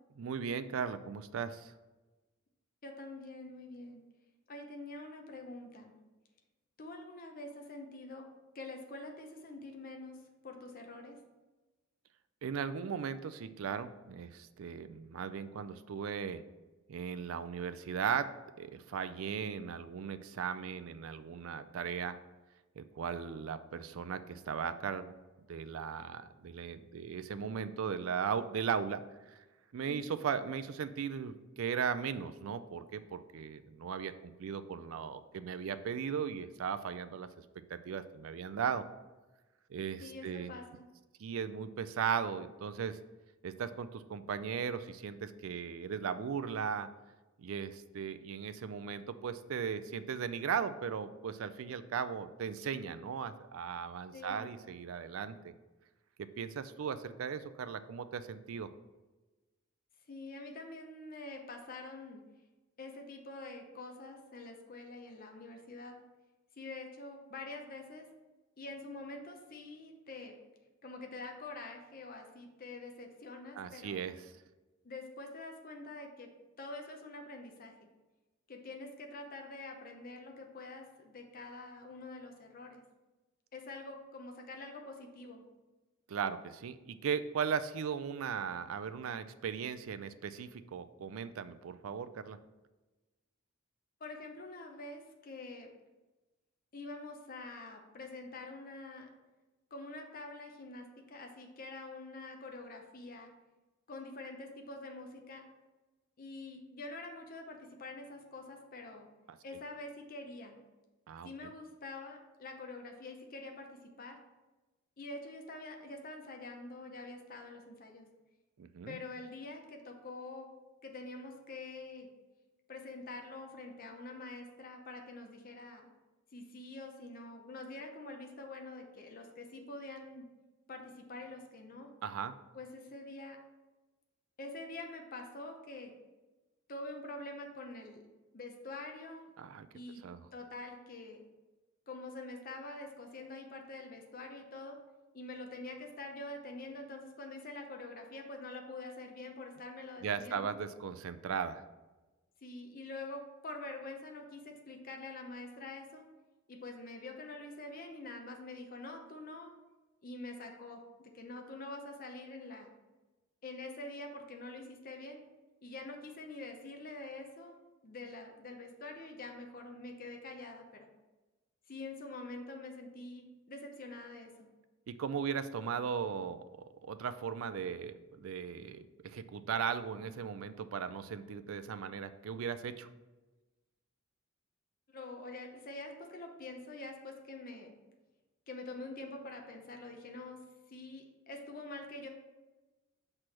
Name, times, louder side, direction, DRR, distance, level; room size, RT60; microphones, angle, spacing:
voice 1, 0.2-1.7 12.4-16.4 16.9-18.3 18.6-22.2 22.8-25.1 25.5-29.0 29.7-37.3 37.7-38.8 39.7-40.5 41.2-43.0 43.4-46.9 47.4-55.5 56.4-58.7 73.5-74.1 86.1-92.4 109.3-109.4 111.1-111.5 118.6-119.0 132.0-132.4 139.4-139.7 140.0-140.3 150.0-151.6 174.9-182.9, right 7 dB, 80° right, 12 dB, 0.4 m, -37 dB
voice 2, 2.8-4.0 4.5-5.9 6.8-8.3 8.5-11.2 29.9-30.1 40.0-40.9 54.1-54.5 60.1-62.2 62.8-65.9 66.6-68.1 68.6-70.3 70.8-74.1 74.8-76.3 76.6-77.7 78.5-82.8 83.5-85.4 94.0-95.7 96.7-99.1 99.7-103.3 103.9-105.5 106.2-109.1 109.4-110.6 111.2-114.2 115.0-118.1 118.9-120.5 120.8-122.1 122.7-125.9 126.3-130.3 130.7-131.9 132.5-133.4 134.4-135.9 136.7-138.0 138.3-139.3 139.7-140.0 140.3-141.2 141.9-144.8 145.1-150.5 152.4-156.0 156.5-159.5 160.0-162.7 163.4-165.2 165.6-167.6 167.8-170.9 171.7-174.5 184.9-187.7 188.5-192.1, left 2 dB, 45° left, 3 dB, 0.7 m, -46 dB
6.0 x 3.3 x 5.8 m, 1.1 s
head